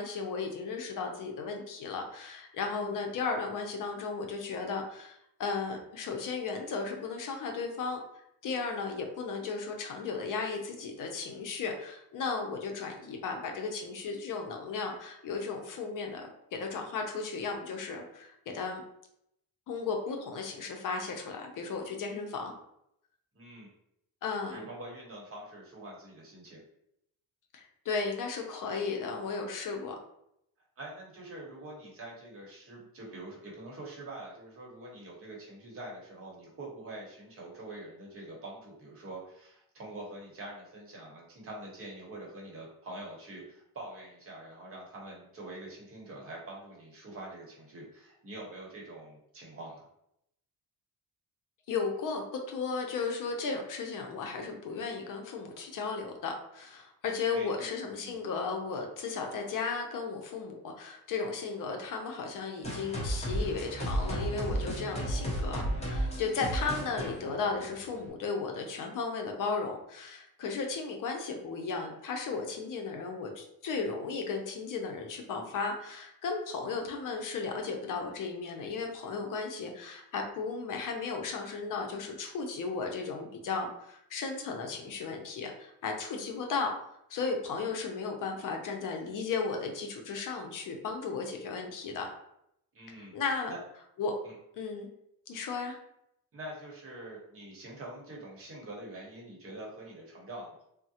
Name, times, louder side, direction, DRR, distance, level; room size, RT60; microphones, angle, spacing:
voice 1, 0.0-8.0 8.4-18.8 19.7-22.5 24.2-24.7 27.5-30.0 51.7-86.7 87.1-92.1 93.0-93.5 94.0-94.1 94.5-94.9 95.3-95.8, left 4 dB, 60° left, 2 dB, 0.6 m, -35 dB
voice 2, 23.3-23.7 24.5-26.6 30.8-49.9 57.3-57.7 58.0-58.2 92.7-93.2 93.5-93.6 94.2-94.4 96.3-100.6, right 1 dB, 40° right, -2 dB, 1.0 m, -45 dB
sound 1, 62.6-68.1, right 1 dB, 15° left, 0.8 m, -33 dB
3.6 x 2.1 x 2.8 m, 0.76 s
cardioid pair, 145°, 37 cm